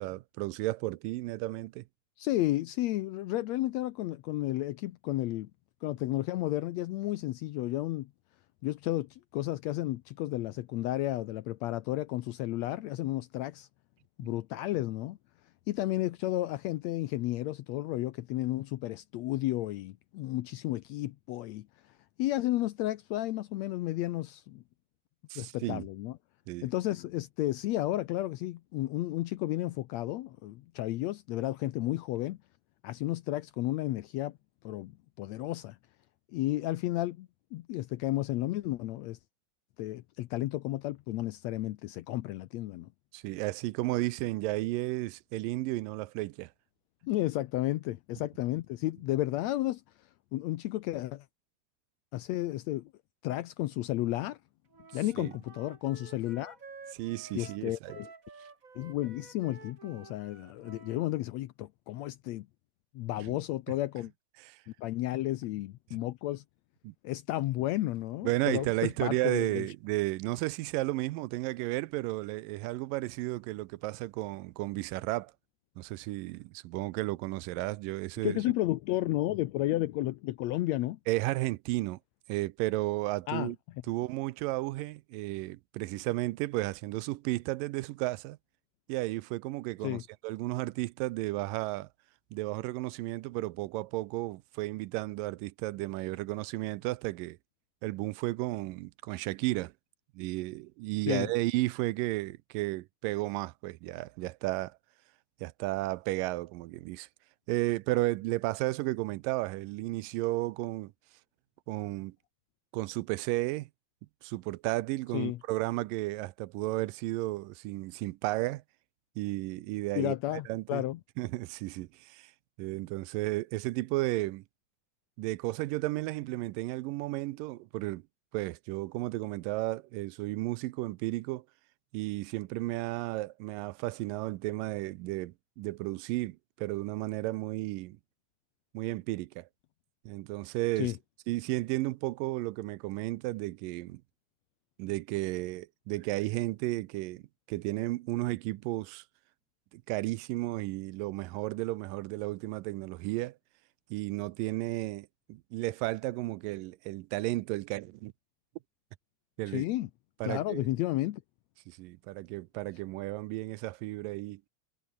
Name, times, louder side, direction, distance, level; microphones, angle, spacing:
voice 1, 0.0-1.8 25.3-25.9 26.5-26.7 43.1-46.5 55.2-55.3 56.9-58.0 63.3-63.4 64.4-64.6 65.9-66.0 66.8-66.9 68.2-75.3 75.8-78.4 81.1-82.0 82.3-83.6 83.9-88.4 88.9-91.9 92.3-97.4 97.8-99.7 100.2-104.8 105.4-107.1 107.5-110.9 111.7-112.2 112.7-113.7 114.2-118.6 119.2-120.1 120.5-120.8 121.2-122.3 122.6-124.4 125.2-128.0 128.3-131.4 131.9-138.0 138.7-139.5 140.1-140.9 141.3-144.0 144.8-147.2 147.5-149.0 149.7-153.4 153.9-158.1 159.4-159.7 160.2-160.7 161.7-164.4, right 19 dB, 80° right, 2.3 m, -33 dB
voice 2, 2.2-5.5 5.8-8.1 8.6-13.7 14.2-15.2 15.7-21.7 22.2-24.6 25.4-26.2 26.6-32.4 32.8-34.4 34.6-34.9 35.2-35.8 36.3-39.2 39.8-42.9 47.0-49.8 50.3-51.2 52.1-52.9 53.2-54.4 54.9-56.6 57.3-58.1 58.7-62.5 62.9-64.1 64.8-66.4 67.0-69.6 78.2-81.0 83.3-83.5 89.8-90.0 101.1-101.3 115.1-115.4 119.9-121.0 140.8-141.0 159.5-159.9 160.2-161.2, left 16 dB, 85° left, 1.5 m, -32 dB
Wind instrument woodwind instrument, 54.7-61.0, right 4 dB, 30° right, 2.1 m, -52 dB
omnidirectional pair, 3.9 m